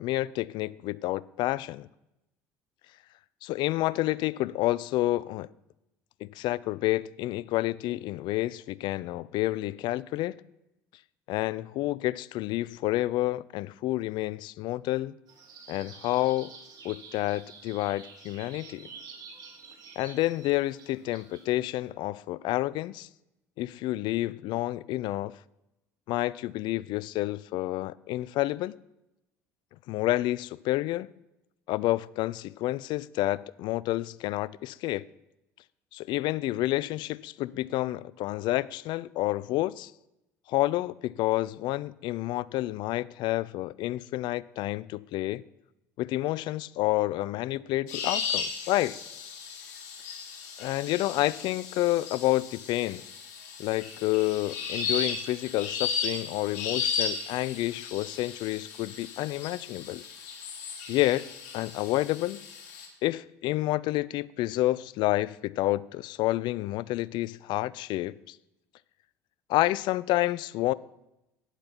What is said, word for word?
mere technique without passion. So, immortality could also uh, exacerbate inequality in ways we can uh, barely calculate. And who gets to live forever and who remains mortal, and how would that divide humanity? And then there is the temptation of uh, arrogance. If you live long enough, might you believe yourself uh, infallible, morally superior, above consequences that mortals cannot escape? So even the relationships could become transactional or worse, hollow because one immortal might have uh, infinite time to play with emotions or uh, manipulate the outcome, right? And you know, I think uh, about the pain, like uh, enduring physical suffering or emotional anguish for centuries could be unimaginable, yet unavoidable. If immortality preserves life without solving mortality's hardships, I sometimes wonder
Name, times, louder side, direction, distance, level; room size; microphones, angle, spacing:
voice 1, 0.0-1.9 3.4-5.5 6.2-10.4 11.3-15.2 15.7-16.5 16.8-18.9 20.0-23.1 23.6-25.3 26.1-28.7 29.9-31.1 31.7-35.0 35.9-39.9 40.5-45.4 46.0-49.0 50.6-53.0 53.6-60.0 60.9-61.3 61.5-62.4 63.0-68.4 69.5-70.7, left 17 dB, 60° left, 0.4 m, -29 dB
sound 1, 15.3-21.9, right 5 dB, 50° right, 3.2 m, -49 dB
sound 2, 47.9-62.9, left 6 dB, 75° left, 2.1 m, -35 dB
11.0 x 9.7 x 4.4 m
hypercardioid pair, 65°, 9 cm